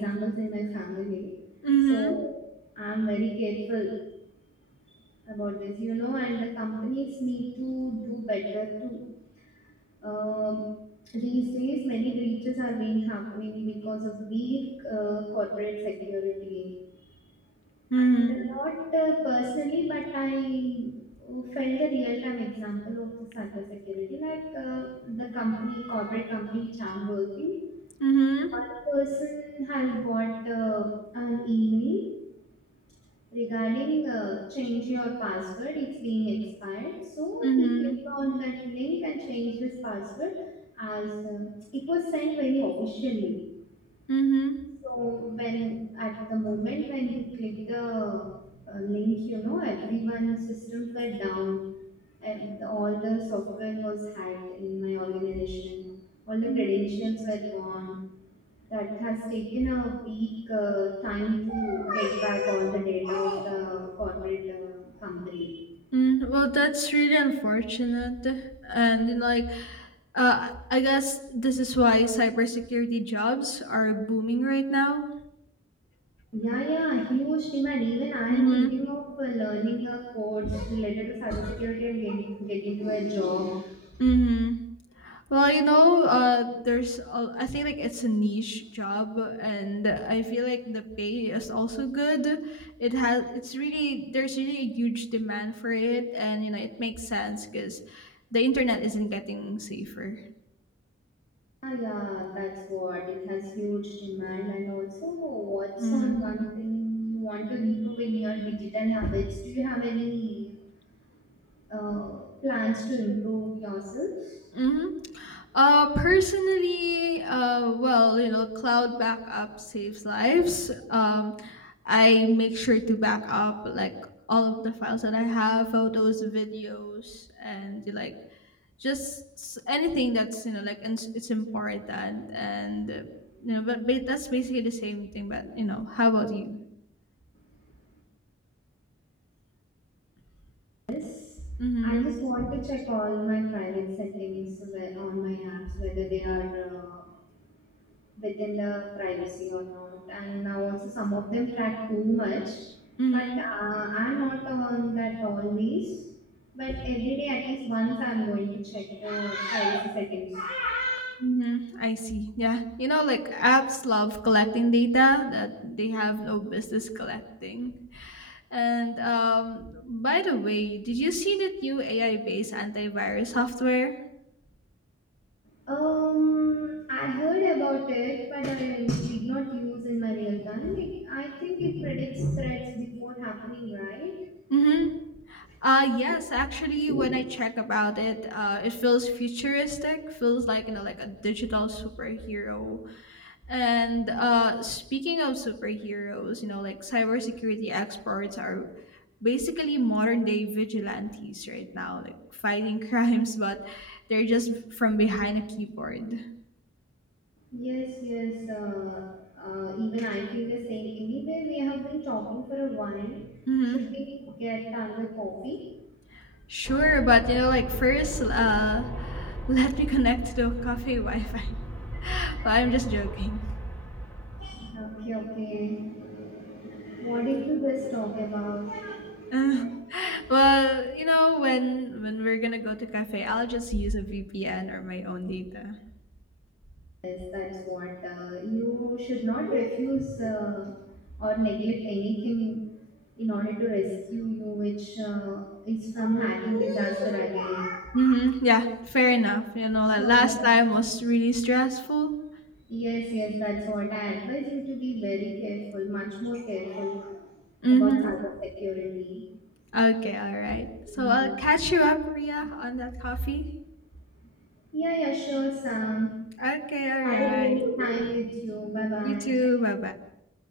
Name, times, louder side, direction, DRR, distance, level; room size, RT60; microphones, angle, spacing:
voice 1, 0.0-1.3 1.9-2.4 2.8-3.9 4.9-5.0 5.3-9.0 9.5-9.7 10.0-10.7 11.1-17.1 18.0-20.9 21.2-27.6 28.5-32.1 33.3-43.4 44.8-51.6 52.2-55.9 56.3-58.0 58.6-65.6 76.3-84.0 101.6-110.6 111.7-114.4 140.9-141.3 141.8-147.1 148.2-156.1 156.5-161.0 175.7-184.2 186.9-187.1 207.5-209.1 209.3-213.4 213.7-215.6 221.9-222.4 224.4-229.8 230.0-230.3 237.0-240.8 241.2-242.6 243.2-248.1 250.0-250.4 252.7-257.3 257.7-259.2 260.9-261.4 264.7-266.4 267.0-269.3, equal, 35° left, -1 dB, 3.9 m, -30 dB
voice 2, 1.6-2.2 17.9-18.4 28.0-28.5 37.4-38.0 44.1-44.6 56.4-56.7 65.9-69.9 70.1-75.1 78.3-78.7 84.0-84.6 85.0-100.2 105.8-106.2 114.5-119.5 119.7-123.9 124.3-128.1 128.8-133.1 133.4-136.6 141.6-142.1 153.0-153.4 161.2-173.9 184.5-184.9 185.3-198.7 199.2-202.1 202.4-206.3 213.5-213.8 216.5-221.5 222.0-223.4 229.3-235.8 247.9-252.2 257.6-258.1 259.7-260.7 261.0-263.4 266.4-267.6 269.0-269.9, equal, 80° left, 6 dB, 2.2 m, -25 dB
Aircraft, 216.6-225.0, right 1 dB, 10° left, 1.7 m, -34 dB
27.5 x 15.0 x 6.6 m, 0.75 s
head